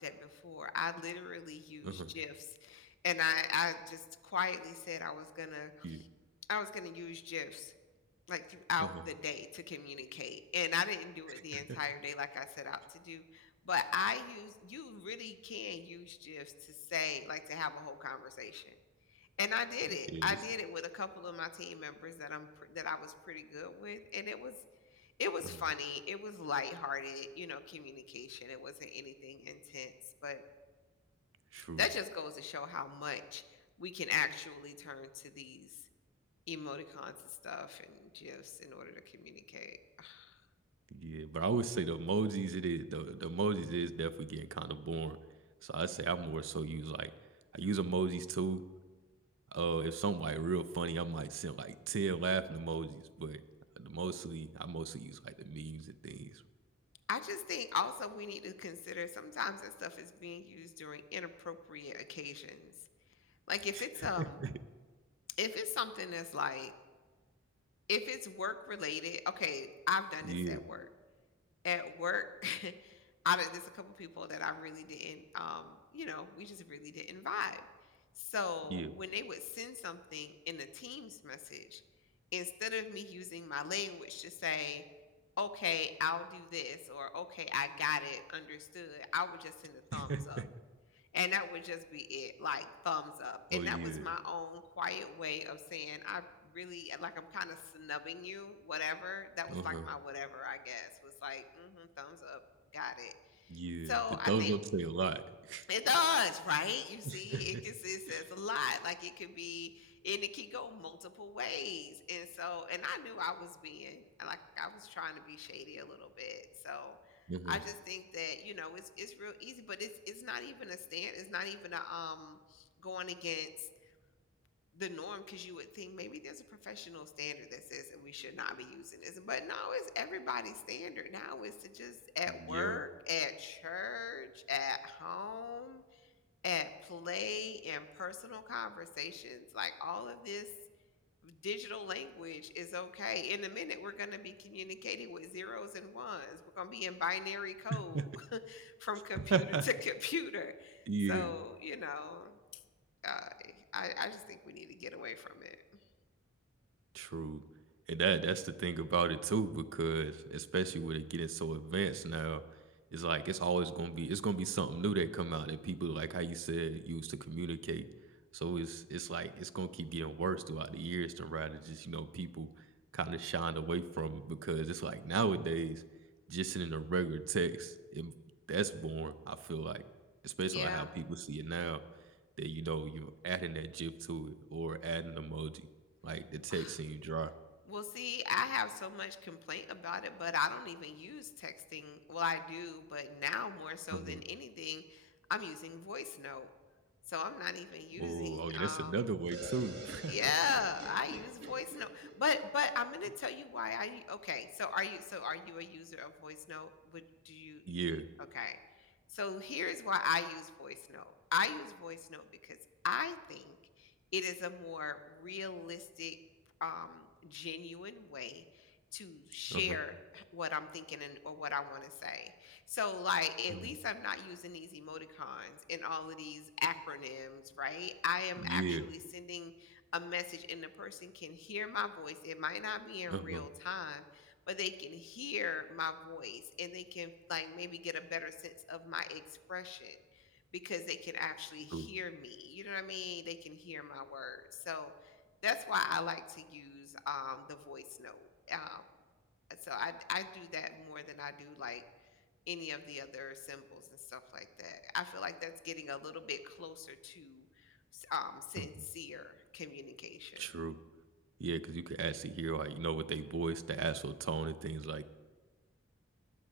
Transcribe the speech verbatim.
that before. I literally used Mhm. GIFs, and I I just quietly said I was gonna Yeah. I was gonna use GIFs, like, throughout the Mhm. day to communicate, and I didn't do it the entire day like I set out to do, but I use you really can use GIFs to say like, to have a whole conversation, and I did it. I Yes. did it with a couple of my team members that I'm pr that I was pretty good with, and it was it was Mhm. funny, it was lighthearted, you know, communication, it wasn't anything intense, but that True. just goes to show how much we can actually turn to these emoticons and stuff and GIFs in order to communicate. Yeah, but I would say the emojis, it is the the emojis is definitely getting kinda boring, so I say I more so use, like I use emojis too. Uh, if something, like, real funny, I might send, like, ten laughing emojis, but the mostly I mostly use, like, the memes and things. I just think also we need to consider sometimes that stuff is being used during inappropriate occasions. Like, if it's, um if it's something that's like if it's work related okay, I've done this Yeah. at work. At work, out of there's a couple people that I really didn't, um, you know, we just really didn't vibe. So, Yeah. when they would send something in the Teams message, instead of me using my language to say, "Okay, I'll do this," or, "Okay, I got it, understood," I would just send a thumbs up, and that would just be it, like, thumbs up, Oh, and that was yeah. my own quiet way of saying, "I really like, I'm kinda snubbing you, whatever." That was like my Uh-huh. whatever, I guess, was like, "Mhm, thumbs up, got it." Yeah, So, the I thumbs think up say a lot. It does, right? You see, it can it says a lot, like, it could be and it could go multiple ways, and so and I knew I was being like, I was trying to be shady a little bit, so I just Mhm. think that, you know, it's it's real easy, but it's it's not even a stand it's not even a, um, going against the norm 'cause you would think maybe there's a professional standard that says that we should not be using this, but no, it's everybody's standard now is to just at Yeah. work, at church, at home, at play, in personal conversations, like, all of this digital language is okay. In a minute, we're gonna be communicating with zeros and ones, we're gonna be in binary code from computer to computer. Yeah. So, you know, uh, I I just think we need to get away from it. True, and that that's the thing about it too, because especially with it getting so advanced now, it's like it's always gonna be it's gonna be something new that come out that people, like how you said, use to communicate. So it's it's like it's gonna keep getting worse throughout the years to rather just, you know, people kinda shined away from it because it's like nowadays, just sending a regular text, and that's boring, I feel like, especially like how Yeah. people see it now that, you know, you're adding that GIF to it or adding emoji, like the text seem dry. Well, see, I have so much complaint about it, but I don't even use texting well, I do, but now more so than Mhm. anything, I'm using voice note. So, I'm not even Ooh, using, oh, yeah, that's um another way too. Yeah, I use voice note, but but I'm gonna tell you why I okay, so are you so are you a user of voice note? Would do you do you Yeah. okay. So, here's why I use voice note. I use voice note because I think it is a more realistic, um, genuine way to share Uh-huh. what I'm thinking and or what I wanna say. So, like, at least Mhm. I'm not using these emoticons and all of these acronyms, right? I am actually Yeah. sending a message and the person can hear my voice, it might not be in real Uh-huh. time, but they can hear my voice and they can, like, maybe get a better sense of my expression because they can actually True. hear me, you know what I mean? They can hear my words, so that's why I like to use, um, the voice note, um, so I I do that more than I do, like, any of the other symbols and stuff like that. I feel like that's getting a little bit closer to s um, Mhm. sincere communication. True. Yeah, 'cause you could actually hear, like, you know, with they voice, the actual tone and things like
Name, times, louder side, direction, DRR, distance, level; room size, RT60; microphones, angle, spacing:
voice 1, 0.0-6.0 6.5-7.7 8.3-18.7 19.4-24.6 25.2-29.9 30.2-30.4 31.8-33.4 33.8-35.7 36.5-37.1 37.4-40.3 57.1-62.7 63.5-64.5 65.4-66.7 67.9-70.9 71.6-77.6 78.2-81.8 82.3-84.8 85.4-90.4 91.1-102.4 102.7-103.1 103.9-104.6 105.7-117.0 117.5-123.5 124.7-135.8 136.4-140.5 141.2-150.8 151.1-152.4 153.0-155.6 180.4-180.9 186.4-186.7 187.7-196.5 197.1-199.0 200.1-208.0 208.3-208.6 209.1-211.0 211.3-212.6 212.8-216.2 216.6-218.7 218.9-239.2 239.5-240.0 240.5-244.9 245.4-248.8 249.6-251.8 252.5-253.8 254.1-257.5 257.9-260.5, left 6 dB, 80° left, 13 dB, 0.6 m, -39 dB
voice 2, 31.5-31.8 40.9-45.2 45.6-47.1 47.5-48.6 49.5-53.4 53.8-56.4 63.8-63.9 64.2-64.5 70.3-70.6 78.7-78.9 89.9-90.5 93.5-94.0 99.5-99.9 103.5-104.0 104.3-105.7 107.1-107.5 108.1-108.2 117.3-117.6 132.3-132.8 147.7-148.0 149.3-149.7 150.9-151.3 156.9-157.4 157.9-162.4 162.9-167.9 168.3-172.5 172.9-175.8 176.3-178.1 178.5-179.8 180.2-181.8 182.4-185.6 186.0-187.3 193.9-194.2 198.0-200.1 207.7-208.1 219.5-219.8 223.5-223.7 228.4-228.9 233.1-233.5 241.7-241.9 258.6-258.8 260.4-260.8 261.4-265.0, right 4 dB, 80° right, 14 dB, 0.6 m, -36 dB
sound 1, 199.3-203.1, right 1 dB, 60° right, 1.6 m, -47 dB
19.5 x 7.3 x 4.9 m, 1.3 s
head